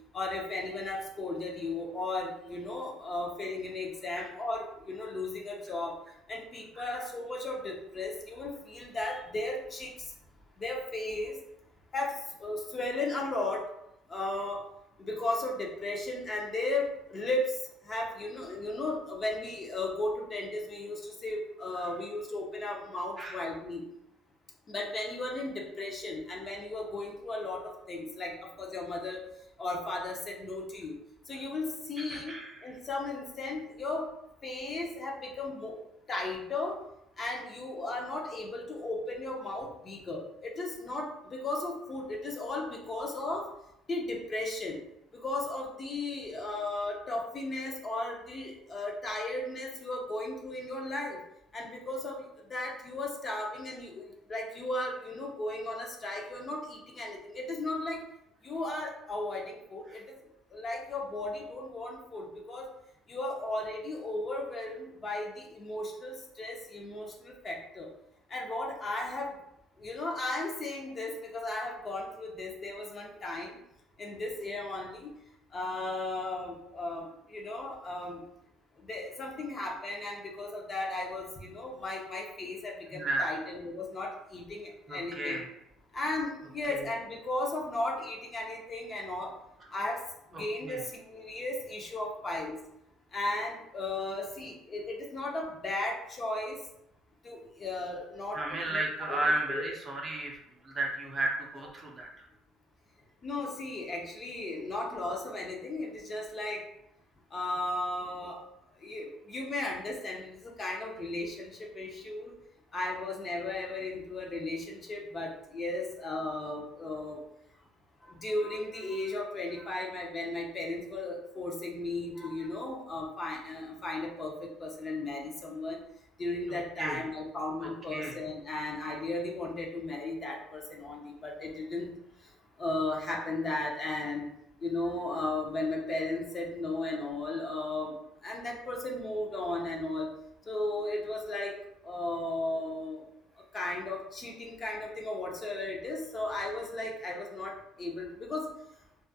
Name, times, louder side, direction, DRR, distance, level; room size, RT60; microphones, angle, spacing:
voice 1, 0.1-5.9 6.3-10.1 10.6-11.4 11.9-13.6 14.1-14.6 15.0-23.8 24.7-29.2 29.6-31.0 31.3-32.4 32.6-34.1 34.4-35.8 36.1-36.8 37.2-43.5 43.9-44.8 45.2-51.2 51.5-52.2 52.5-58.0 58.4-60.1 60.5-62.7 63.1-67.9 68.3-69.4 69.8-73.6 74.0-75.1 75.5-78.2 78.8-85.4 85.9-89.3 89.7-90.0 90.3-92.5 93.1-96.6 97.2-98.8 99.1-99.7 103.2-106.6 107.3-108.4 108.8-112.3 112.7-117.2 118.0-125.8 126.2-131.9 132.6-134.3 134.6-138.0 138.2-140.1 140.5-141.5 141.8-143.0 143.5-148.5, left 2 dB, 25° left, 0 dB, 0.5 m, -35 dB
voice 2, 32.1-32.7 82.9-83.3 84.9-85.4 86.7-86.8 90.6-90.8 98.3-100.4 100.6-102.1 126.5-127.0 127.6-128.1, right 2 dB, 25° right, -1 dB, 0.5 m, -33 dB
2.5 x 2.3 x 2.6 m, 0.81 s
cardioid pair, 140°, 0 cm